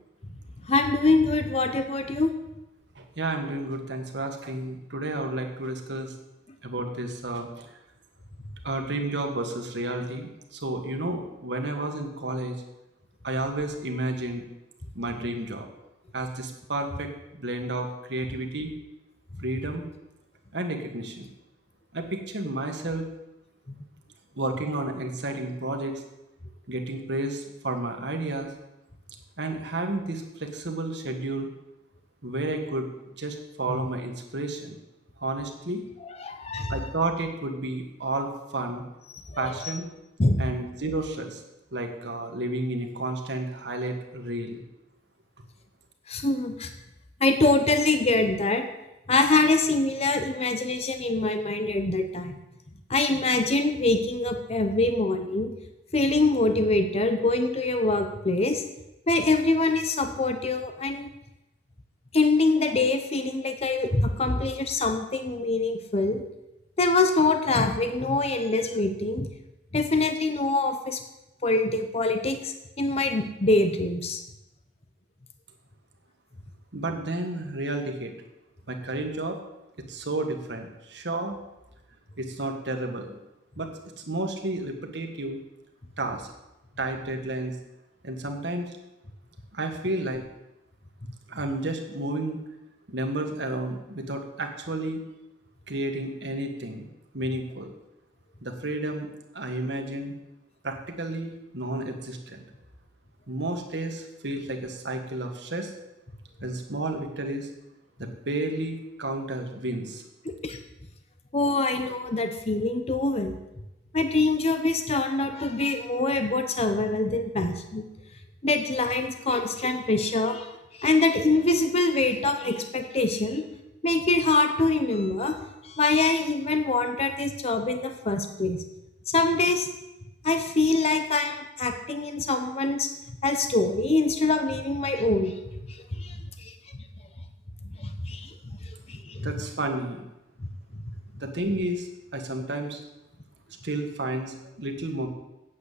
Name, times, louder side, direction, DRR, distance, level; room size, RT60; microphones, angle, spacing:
voice 1, 0.7-2.3 33.7-33.8 36.2-36.8 39.1-39.7 40.2-40.4 46.1-46.7 47.2-48.7 49.1-52.4 52.9-55.5 55.9-58.6 59.1-61.1 62.1-66.2 66.8-69.3 69.7-71.0 71.4-74.2 110.2-110.6 111.3-113.4 113.9-117.8 118.4-120.5 120.8-123.5 123.8-125.4 125.6-128.6 129.1-129.7 130.2-132.9 133.2-135.3 135.7-136.5 137.8-138.3 138.9-139.3, left 3 dB, 35° left, 7 dB, 0.8 m, -24 dB
voice 2, 3.0-6.1 6.6-7.7 8.6-12.6 13.2-14.4 15.0-15.7 16.1-18.7 19.4-19.9 20.5-21.3 21.9-23.1 24.4-25.9 26.7-28.5 29.4-31.5 32.2-32.9 33.2-34.8 35.2-35.8 36.7-38.9 39.4-39.9 40.4-41.4 41.7-44.6 76.7-78.1 78.7-79.4 79.9-81.4 82.2-83.2 83.6-85.4 86.0-86.3 86.8-87.5 88.0-88.7 89.5-90.2 91.3-92.4 92.9-95.0 95.7-97.7 98.4-99.1 99.3-100.1 100.6-102.4 103.3-105.7 106.4-107.5 108.0-110.0 139.2-140.0 141.2-141.9 142.1-142.8 143.6-145.1, right 2 dB, 65° right, 4 dB, 1.7 m, -31 dB
8.5 x 7.7 x 8.3 m, 0.94 s
head